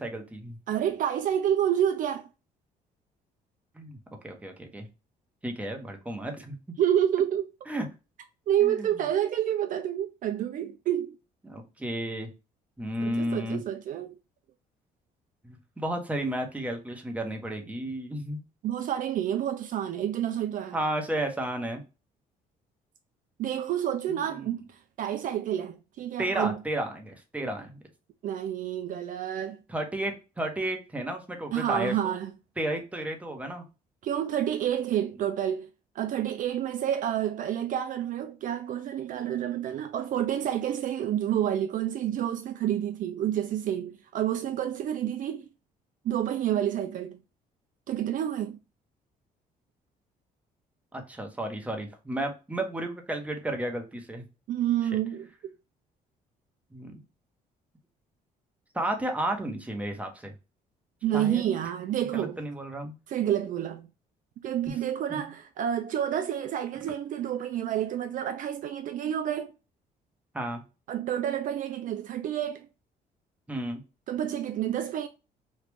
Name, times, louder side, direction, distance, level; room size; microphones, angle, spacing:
voice 1, 0.0-0.6 3.7-4.0 4.2-4.9 5.4-6.6 7.7-7.9 8.6-8.9 11.4-12.3 12.8-13.6 15.4-18.4 20.7-21.8 24.1-24.5 26.2-27.8 29.7-32.2 32.6-33.6 50.9-54.2 56.7-57.0 58.7-60.3 61.1-61.4 62.1-62.9 65.1-65.2 70.3-70.6 73.5-73.8, right 1 dB, 10° right, 0.9 m, -32 dB
voice 2, 0.7-2.3 6.8-7.5 8.5-11.2 13.0-14.1 18.6-20.8 23.4-26.6 28.2-29.6 31.5-32.3 34.0-35.7 36.0-45.5 46.0-47.2 47.9-48.6 54.5-55.3 61.0-62.4 63.1-63.9 64.4-69.5 70.9-72.7 74.1-75.1, right 10 dB, 55° right, 0.4 m, -29 dB
3.1 x 2.4 x 3.3 m
cardioid pair, 95°, 16 cm